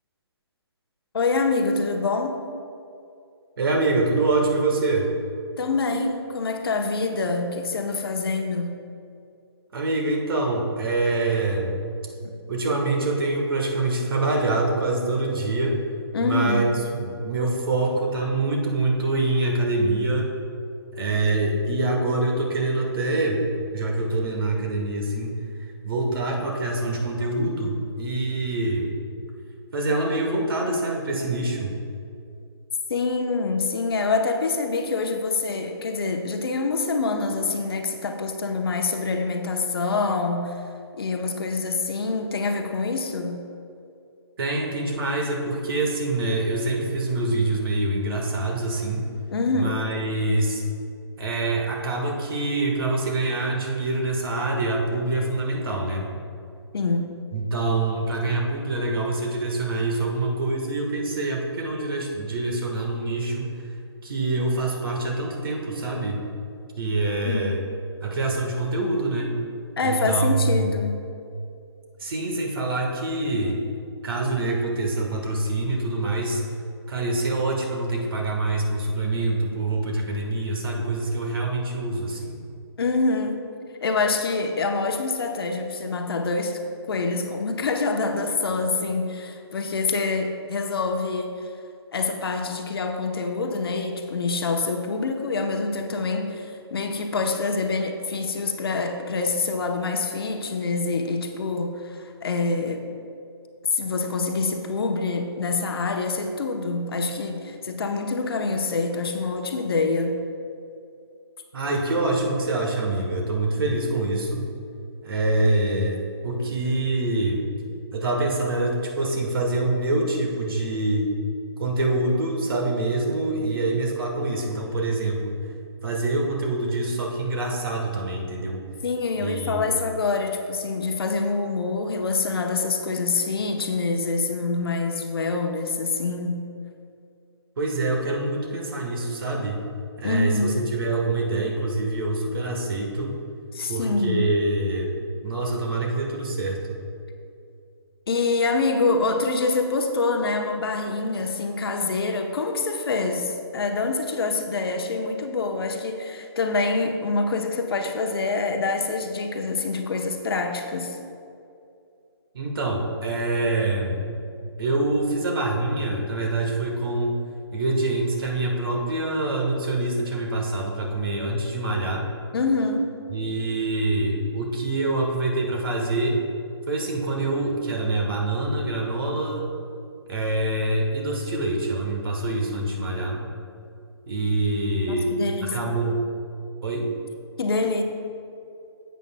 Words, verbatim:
Oi, amigo, tudo bom? É, amigo, tudo ótimo e você? Também. Como é que tá a vida? O que que você anda fazendo? Amigo, então, é, ultimamente eu tenho praticamente trabalhado quase todo dia, Uhum. mas meu foco tá muito, muito em academia, é, e agora eu tô querendo até, já que eu tô na academia, assim, voltar com a criação de conteúdo e fazer ela meio voltada, sabe, para esse nicho. Sim, sim, é, eu até percebi que hoje você, quer dizer, já tem umas semanas assim, né, que você tá postando mais sobre alimentação e umas coisas assim. Tem a ver com isso? Tem, tem demais, é porque assim, né? Eu sempre fiz meus vídeos meio engraçados, assim, Uhum. mas é, acaba que para você ganhar dinheiro nessa área, a publi é fundamental, né? Sim. Então, para ganhar publi é legal você direcionar isso a alguma coisa, e eu pensei, ah, por que não dire- direcionar num nicho que eu faço parte há tanto tempo, sabe? Que é a criação de conteúdo, né? É, faz Então. sentido. Sim, sem falar que caso, né, aconteça patrocínio e tudo mais, cara, ia ser ótimo não ter que pagar mais por suplemento, por roupa de academia, sabe? Coisas que eu realmente uso, assim. Uhum. Eu acho que é uma ótima estratégia para você matar dois coelhos com uma cajadada só, assim, porque você resolve essa parte de criar o conteúdo, né, e tipo nichar o seu público e ao mesmo tempo também meio que pode trazer benefícios para para esse seu lado mais fitness e, e, tipo é, se você conseguisse publi nessa área, ia ser tudo. Acho que você tá muito no caminho certo, acho uma ótima ideia. Ai, que ótimo que você acha, amiga. Eu tô muito feliz com isso. É, o que eu tava pensando era, tipo assim, fazer o meu tipo de conteúdo, sabe mesmo? E aí mesclar com isso. Então, por exemplo, fazer o conteúdo disso, só que engraçado também, entendeu? Sim, eu ia falar E isso agora, tipo assim, de fazer um humor relacionado a essas coisas fitness, esse mundo mais wellness, assim. Pois é, eu quero muito pensar nisso, sabe? É, se você Uhum. tiver alguma ideia, inclusive, eu super aceito, Sim. porque, nossa, tomara que dê tudo certo. E, amigo, outro dia você postou, né, uma barrinha assim caseira. Como que você fez? É, de onde você tirou essa ideia? Achei muito boa. Acho que também uma coisa que você pode fazer é dar essas dicas assim de coisas práticas. Então, é, eu fiz a barrinha, na verdade, foi com ingredientes que a minha própria nutricionista tinha me passado para comer antes de malhar. Uhum. E o que eu aproveitei para fazer foi assim, quando eu, que era, né, banana, granola, é, e doce de leite. Ela me passou isso antes de malhar. Nossa, que E delícia. acabou. Oi? Que delícia.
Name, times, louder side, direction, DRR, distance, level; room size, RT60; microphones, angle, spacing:
voice 1, 1.1-2.4 5.6-8.8 16.1-16.7 32.9-40.6 40.9-43.4 49.3-49.8 56.7-57.1 67.2-67.5 69.8-71.0 82.8-83.4 83.8-86.6 86.9-91.5 91.9-102.9 103.7-110.2 128.8-136.4 140.0-140.6 143.5-144.3 148.1-161.0 172.3-172.9 184.9-185.7 187.4-187.8, left 3 dB, 60° left, 4 dB, 0.8 m, -26 dB
voice 2, 3.6-5.1 9.7-11.7 12.5-15.8 16.2-16.7 17.0-20.3 20.9-23.4 23.7-25.5 25.8-29.0 29.7-31.7 44.4-49.0 49.5-50.6 51.2-56.1 57.3-63.6 64.0-66.2 66.8-67.6 68.0-69.4 69.8-70.7 72.0-73.6 74.0-76.4 76.9-82.4 111.5-114.4 115.0-117.5 117.9-121.1 121.6-125.3 125.8-128.6 129.2-129.8 137.6-139.6 140.0-143.2 143.7-146.8 162.3-164.0 164.6-172.1 173.1-176.2 176.7-179.4 180.1-183.2 184.1-185.1 185.4-186.1 186.6-186.9, right 2 dB, 55° right, 1 dB, 1.4 m, -25 dB
10.5 x 8.1 x 2.2 m, 2.5 s
figure-of-eight pair, 140°, 14 cm